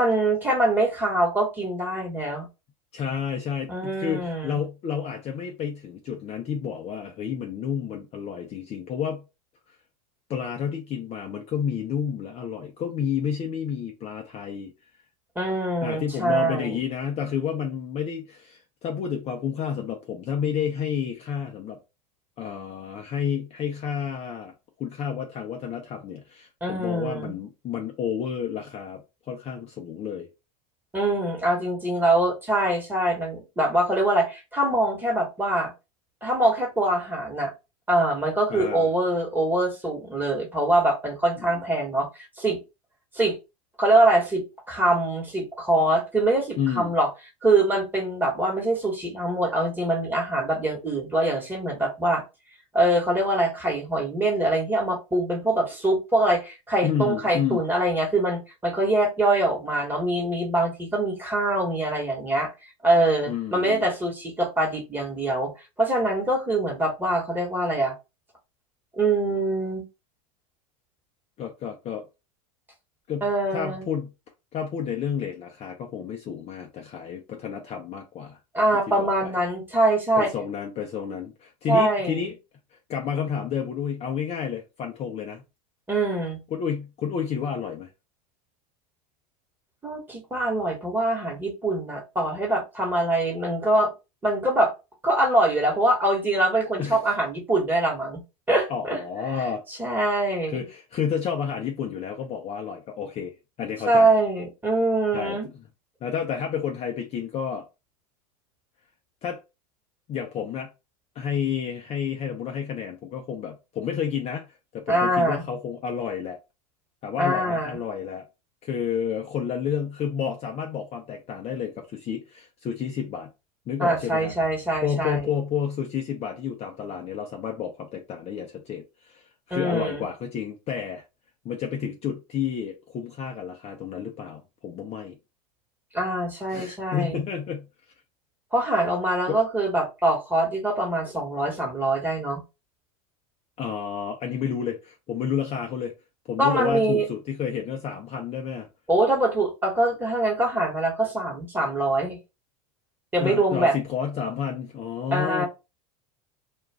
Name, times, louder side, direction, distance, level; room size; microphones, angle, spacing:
voice 1, 0.0-2.5 3.7-4.6 15.3-16.8 26.6-27.4 30.9-35.7 36.2-37.5 37.9-42.6 43.1-43.4 43.8-47.1 47.4-52.2 52.7-62.5 62.8-65.5 65.8-67.9 68.9-69.9 73.2-73.9 78.5-80.3 81.7-82.2 85.9-86.4 89.8-93.9 94.2-94.7 95.0-98.2 98.5-99.0 99.8-100.6 103.8-105.5 114.9-115.4 117.2-117.8 123.8-125.2 129.5-130.0 135.9-137.3 138.5-142.4 146.4-147.1 148.9-152.2 153.1-153.7 155.1-155.5, right 1 dB, 10° right, 1.2 m, -24 dB
voice 2, 2.9-9.2 10.3-14.7 15.8-21.8 22.4-30.3 38.5-38.9 41.4-41.5 46.6-46.9 56.8-57.6 63.3-63.8 71.4-72.0 73.1-74.1 74.5-78.4 79.0-79.4 80.2-82.3 82.9-85.4 86.5-87.9 96.8-97.0 98.7-99.6 100.5-104.1 105.1-105.6 106.0-107.7 109.2-109.4 110.1-110.7 111.2-116.4 117.0-118.2 118.6-123.3 123.7-124.3 124.8-131.0 131.4-135.2 136.5-137.7 139.3-139.4 143.6-145.9 146.3-148.7 153.2-155.5, left 8 dB, 30° left, 0.5 m, -30 dB
2.4 x 2.2 x 3.3 m
hypercardioid pair, 110°, 20 cm